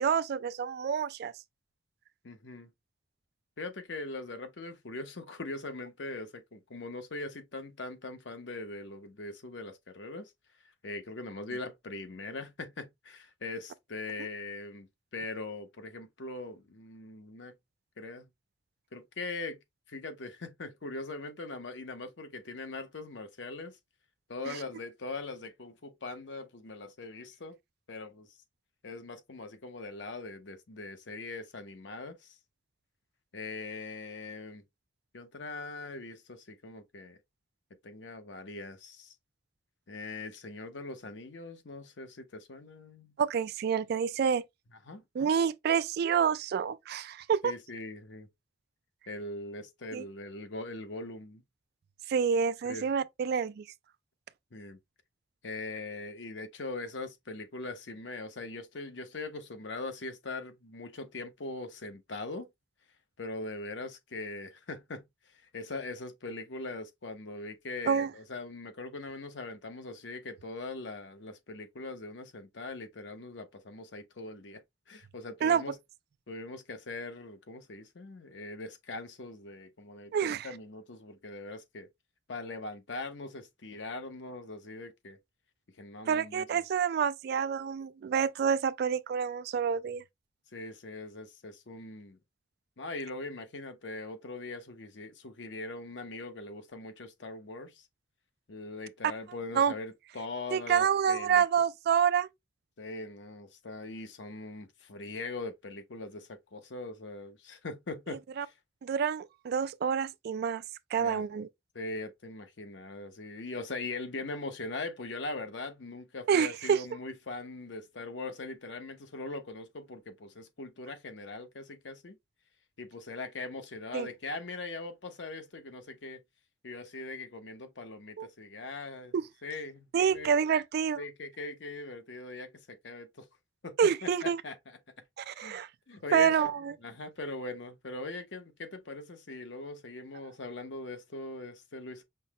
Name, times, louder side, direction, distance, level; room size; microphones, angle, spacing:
voice 1, 0.0-1.3 24.4-24.6 43.2-44.4 45.1-47.5 49.9-50.0 52.1-53.6 67.9-68.1 75.4-75.6 80.1-80.5 86.1-90.0 99.6-99.7 100.5-102.3 108.4-108.5 108.8-110.6 110.9-111.5 116.3-116.8 123.9-124.1 128.2-128.3 129.1-129.2 129.9-131.0 133.8-134.4 135.2-135.7 136.1-136.7, right 7 dB, 60° right, 0.3 m, -28 dB
voice 2, 2.2-2.7 3.6-10.3 10.8-17.5 18.0-18.3 18.9-23.8 24.3-27.6 27.9-28.3 28.8-32.4 33.3-34.6 35.1-37.2 37.8-39.1 39.9-43.1 44.9-45.0 47.4-48.3 49.1-51.4 52.6-52.9 54.5-54.8 55.4-62.5 63.2-65.1 65.5-75.8 76.3-81.9 82.3-85.2 85.8-86.6 90.5-92.2 92.8-97.9 98.5-101.4 102.8-108.5 111.0-111.2 111.7-122.2 122.8-126.2 126.6-129.1 129.4-129.9 130.1-130.3 131.0-133.3 133.6-134.8 135.3-135.6 135.9-136.3 136.8-142.0, left 2 dB, 70° left, 0.8 m, -41 dB
5.5 x 2.1 x 2.9 m
head